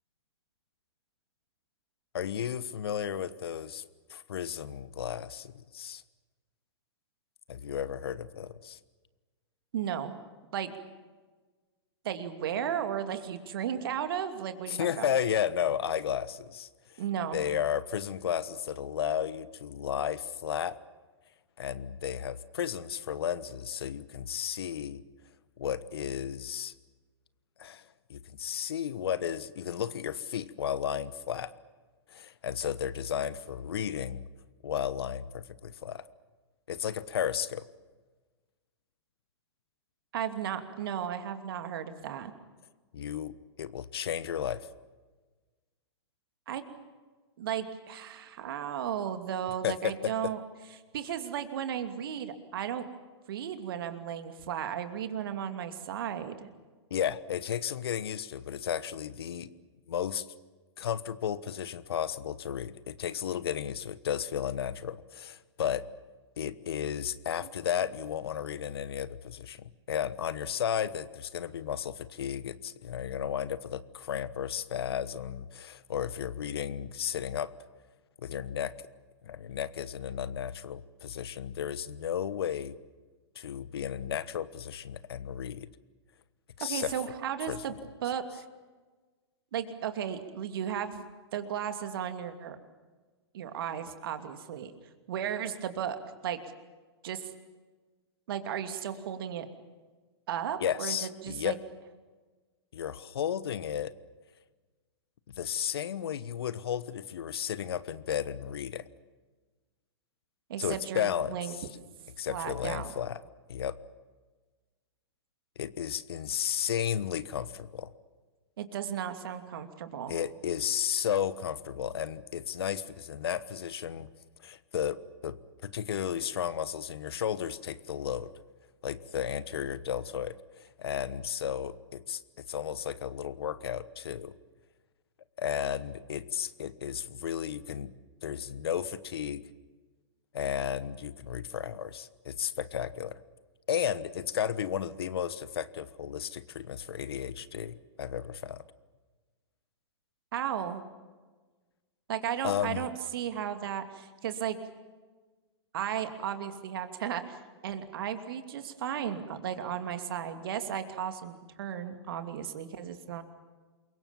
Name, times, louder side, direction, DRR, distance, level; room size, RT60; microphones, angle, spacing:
voice 1, 2.1-3.8 4.1-6.0 7.5-8.8 14.7-16.7 17.3-20.8 21.6-25.0 25.6-26.7 27.6-27.8 28.1-31.5 32.1-34.2 34.6-36.0 36.7-37.7 42.9-44.7 49.6-50.3 56.9-59.5 59.9-60.2 60.8-65.9 66.4-77.5 78.2-78.7 79.2-82.8 83.3-85.7 86.6-86.9 87.5-87.6 100.6-101.6 102.7-103.9 105.3-108.8 110.6-111.7 112.2-113.2 113.5-113.8 115.6-117.9 120.1-124.1 124.4-128.3 128.8-130.4 130.8-132.2 132.5-134.3 135.4-137.9 138.2-139.4 140.3-143.2 143.7-148.6 152.4-152.8, left 9 dB, 60° left, 17 dB, 1.2 m, -33 dB
voice 2, 9.7-10.1 10.5-10.7 12.0-15.1 17.0-17.4 40.1-42.3 46.5-46.6 47.4-50.4 50.9-52.9 53.3-56.5 67.4-67.5 86.6-87.7 88.0-88.4 89.5-91.0 91.3-92.6 93.3-94.7 95.1-96.0 96.2-96.4 97.0-97.3 98.3-99.5 100.3-101.6 110.5-111.6 112.3-112.9 118.6-120.2 150.3-150.8 152.1-154.6 155.7-163.2, right 9 dB, 55° right, 8 dB, 2.7 m, -35 dB
28.0 x 23.0 x 7.2 m, 1.3 s
figure-of-eight pair, 110°, 14 cm